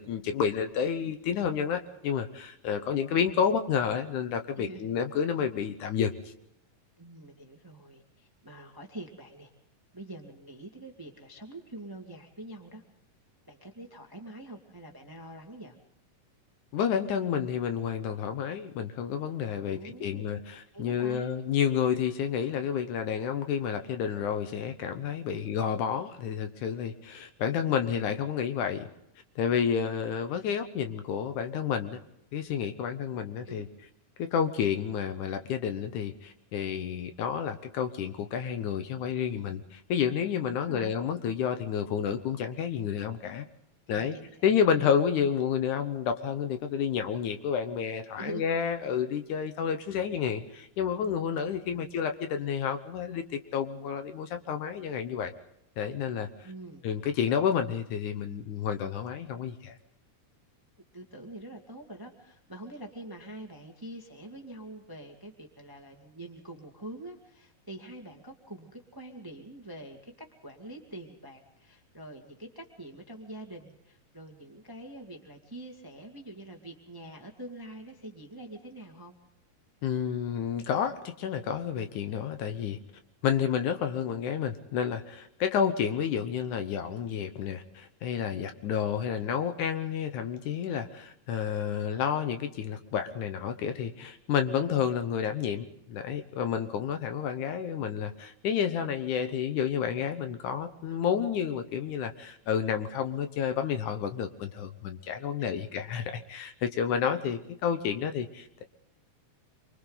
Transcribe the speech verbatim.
ừm, chuẩn bị là tới tiến tới hôn nhân đó, nhưng mà, ờ, có những cái biến cố bất ngờ á, nên là cái việc Ừm. đám cưới nó mới bị tạm dừng. Ừm, mình hiểu rồi. Mà hỏi thiệt bạn nè, bây giờ mình nghĩ tới cái việc là sống chung lâu dài với nhau đó, bạn cảm thấy thoải mái hông? Hay là bạn đang lo lắng vậy? Với bản thân mình thì mình hoàn toàn thoải mái, mình không có vấn đề về cái chuyện Ồ, mà hay quá như, ta! ơ, nhiều người thì sẽ nghĩ là cái việc là đàn ông khi mà lập gia đình rồi sẽ cảm thấy bị gò bó, thì thực sự thì bản thân mình thì lại không có nghĩ vậy. Tại vì, ờ, với cái góc nhìn của bản thân mình á, cái suy nghĩ của bản thân mình á, Ừm. thì cái câu chuyện mà mà lập gia đình á thì thì đó là cái câu chuyện của cả hai người chứ hông phải riêng gì mình. Ví dụ nếu như mà Đúng nói người đàn rồi. ông mất tự do thì người phụ nữ cũng chẳng khác gì người đàn ông cả. Đấy, Chính nếu xác. như bình thường ví dụ một người đàn ông độc thân á thì có thể đi nhậu nhẹt với bạn bè thả ga, ừ, đi chơi thâu đêm suốt sáng chẳng hạn. Nhưng mà với người phụ nữ thì khi mà chưa lập gia đình thì họ cũng có thể đi tiệc tùng hoặc là đi mua sắm thoải mái chẳng hạn như vậy. Đấy, nên là, Ừm. ừm, cái chuyện đó với mình thì thì thì mình hoàn toàn thoải mái, không có gì cả. Tư tưởng thì rất là tốt rồi đó. Mà hông biết là khi mà hai bạn chia sẻ với nhau về cái việc là là là nhìn cùng một hướng á, thì hai bạn có cùng cái quan điểm về cái cách quản lý tiền bạc, rồi những cái trách nhiệm ở trong gia đình, rồi những cái, a, việc là chia sẻ, ví dụ như là việc nhà ở tương lai nó sẽ diễn ra như thế nào hông? Ừm, có, chắc chắn là có cái về chuyện đó. Tại vì mình thì mình rất là thương bạn gái mình, nên là cái câu chuyện ví dụ như là dọn dẹp nè, hay là giặt đồ, hay là nấu ăn, hay thậm chí là, ờ, lo những cái chuyện lặt vặt này nọ, kiểu, thì mình vẫn thường là người đảm nhiệm. Đấy, và mình cũng nói thẳng với bạn gái của mình là nếu như sau này về thì ví dụ như bạn gái mình có muốn như mà, kiểu như là, ừ, nằm không nói chơi, bấm điện thoại vẫn được, bình thường, mình chả có vấn đề gì cả. Đấy, thực sự mà nói thì cái câu chuyện đó thì t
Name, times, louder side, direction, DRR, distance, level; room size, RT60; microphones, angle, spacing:
voice 1, 0.0-6.1 16.7-28.9 29.4-32.0 32.3-33.7 34.2-43.5 43.9-44.2 44.4-53.2 53.5-55.3 55.8-56.3 56.8-59.8 79.8-82.8 83.2-108.6, left 7 dB, 70° left, 8 dB, 2.4 m, -30 dB
voice 2, 2.7-3.4 4.6-4.9 7.0-9.5 9.9-12.8 13.5-15.7 19.6-20.4 20.7-21.3 25.3-25.5 33.4-33.7 40.5-41.0 43.9-44.3 44.8-44.9 48.2-48.4 51.6-51.8 56.4-56.8 60.9-79.1 105.6-105.8, right 1 dB, 10° right, 3 dB, 1.2 m, -45 dB
27.5 x 24.5 x 4.0 m, 0.78 s
omnidirectional pair, 3.8 m